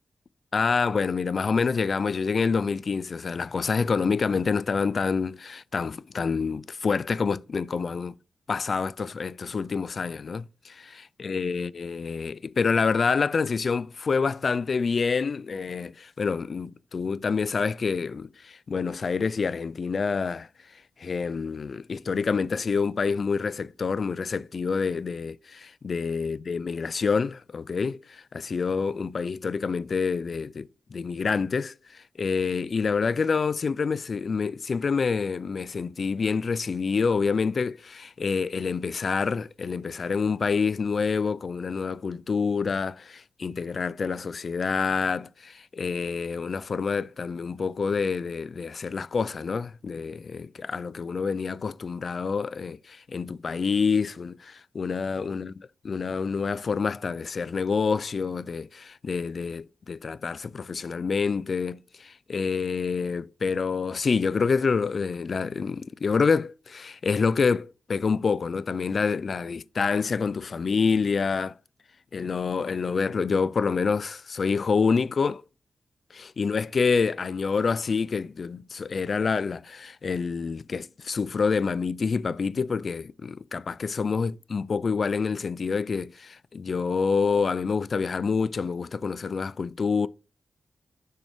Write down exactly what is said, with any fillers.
Ah, bueno, mira, más o menos llegamos, yo llegué en el dos mil quince, o sea, las cosas económicamente no estaban tan, tan, tan fuertes como, como han pasado estos, estos últimos años, ¿no? Eh, pero la verdad la transición fue bastante bien. Eh, bueno, mm, tú también sabes que Buenos Aires y Argentina em, históricamente ha sido un país muy receptor, muy receptivo de, de, de, de migración, ¿ok? Ha sido un país históricamente de, de- de inmigrantes. Eh, y la verdad que no, siempre me, se- me- siempre me, me sentí bien recibido. Obviamente eh, el empezar, el empezar en un país nuevo, con una nueva cultura, integrarte a la sociedad, eh, una forma de- también un poco de, de- de hacer las cosas, ¿no? De, que- a lo que uno venía acostumbrado eh, en tu país, un- una, una, una nueva forma hasta de hacer negocios, de, de, de- de tratarse profesionalmente. Eh, pero sí, yo creo que, es lo- eh, la- yo creo que es lo que pega un poco, ¿no? También la, la distancia con tu familia, el no, el no verlo. Yo por lo menos soy hijo único y no es que añoro así, que yo so- era la, la- el que sufro de mamitis y papitis, porque mm, capaz que somos un poco igual en el sentido de que yo, a mí me gusta viajar mucho, me gusta conocer nuevas culturas.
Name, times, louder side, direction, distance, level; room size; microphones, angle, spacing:
voice 1, 0.5-8.2 8.5-20.5 21.0-55.5 55.8-71.5 72.1-75.4 76.1-90.1, left 5 dB, 60° left, 0.3 m, -27 dB
6.6 x 6.4 x 3.1 m
cardioid pair, 70°, 0 cm